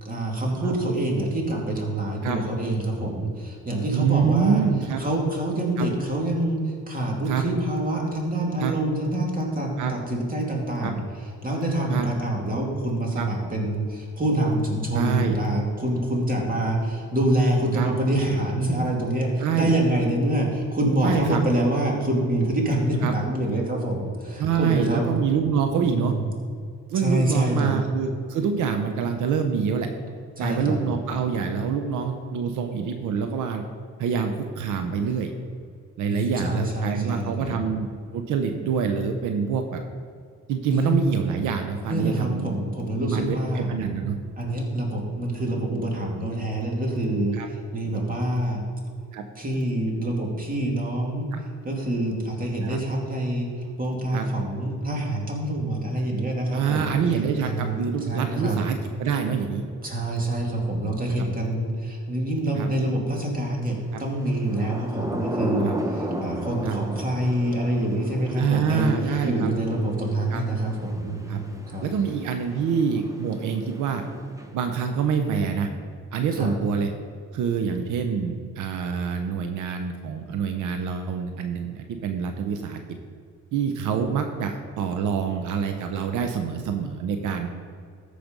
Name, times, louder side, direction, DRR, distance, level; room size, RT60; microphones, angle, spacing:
voice 1, 0.0-4.6 5.0-11.0 11.4-25.1 25.8-26.3 26.9-27.7 30.4-30.8 36.0-37.5 40.7-40.9 41.9-43.7 44.4-48.6 49.4-51.3 51.6-53.5 53.8-56.9 57.4-58.6 59.8-71.9 76.3-76.5, right 1 dB, 30° right, -1 dB, 2.7 m, -26 dB
voice 2, 3.9-5.0 5.8-5.9 7.3-7.4 8.6-8.7 9.8-9.9 10.8-10.9 11.9-12.1 13.2-13.3 14.9-15.4 17.7-17.9 19.4-19.7 21.0-21.4 23.0-23.1 24.4-26.1 26.9-29.9 30.4-33.6 34.0-35.3 36.0-37.9 38.1-39.8 40.5-42.5 43.0-44.2 47.3-47.5 49.1-49.2 51.3-51.4 52.6-52.8 54.1-54.3 56.5-59.6 62.5-62.7 63.9-64.0 65.6-65.7 66.6-66.8 68.3-69.5 70.3-70.4 71.3-71.4 71.8-74.0 74.5-75.7 76.1-76.9 77.3-82.8 83.5-87.5, right 6 dB, 85° right, 6 dB, 0.9 m, -26 dB
Thunder / Rain, 64.3-74.8, right 1 dB, 10° right, 1.2 m, -35 dB
14.0 x 5.1 x 5.3 m, 2.2 s
cardioid pair, 90°, 30 cm